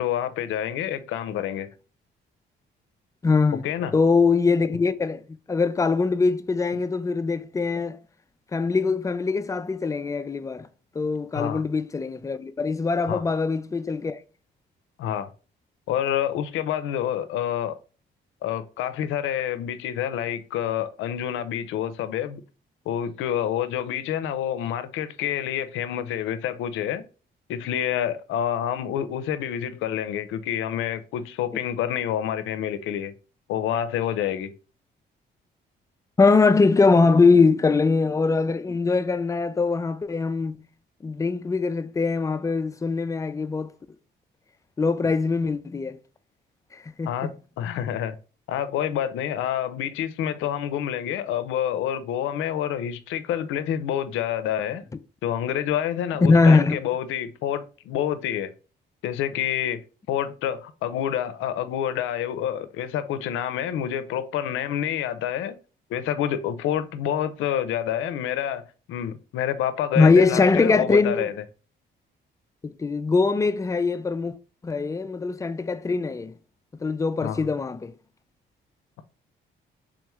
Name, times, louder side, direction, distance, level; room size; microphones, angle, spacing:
voice 1, 0.0-1.7 3.6-3.9 11.3-11.6 13.1-13.2 15.0-15.3 15.9-17.8 18.4-22.4 22.9-27.0 27.5-33.1 33.5-34.5 47.1-47.3 47.6-48.2 48.5-54.8 55.2-58.5 59.0-59.8 60.1-65.5 65.9-71.3 77.2-77.5, left 10 dB, 85° left, 0.5 m, -28 dB
voice 2, 3.2-3.6 3.9-5.2 5.5-8.0 8.5-10.7 11.0-14.2 36.2-40.6 41.0-43.7 44.8-46.0 47.0-47.3 56.2-56.8 70.0-71.3 72.8-74.4 74.6-76.3 76.8-77.9, left 4 dB, 15° left, 0.3 m, -22 dB
3.6 x 3.1 x 3.5 m
cardioid pair, 90°, 20 cm